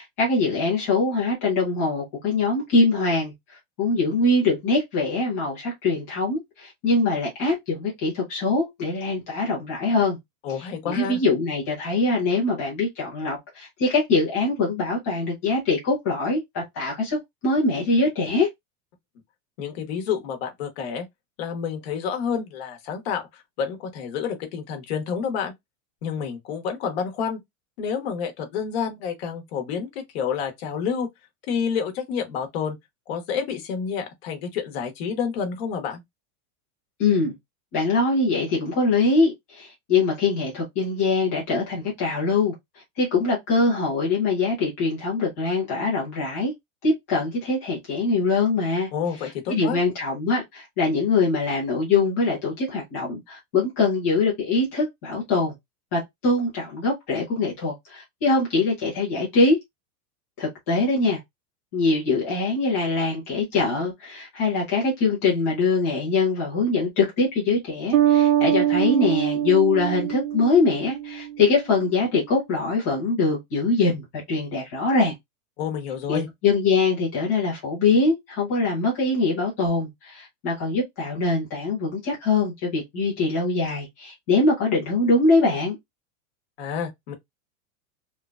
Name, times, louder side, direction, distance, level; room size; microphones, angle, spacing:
voice 1, 0.0-10.2 10.6-18.5 37.0-37.3 37.7-42.5 43.0-46.5 46.8-48.9 49.5-55.5 55.9-59.6 60.4-61.2 61.7-74.0 74.3-75.1 76.1-85.8, left 3 dB, 10° left, 0.3 m, -23 dB
voice 2, 10.4-11.2 19.6-21.1 21.4-25.5 26.0-27.4 27.8-31.1 31.5-32.8 33.1-36.0 48.9-49.8 75.6-76.3 86.6-87.1, left 7 dB, 45° left, 0.9 m, -29 dB
Bass guitar, 67.9-71.5, right 11 dB, 55° right, 0.7 m, -23 dB
3.0 x 2.1 x 2.3 m
supercardioid pair, 180°, 44 cm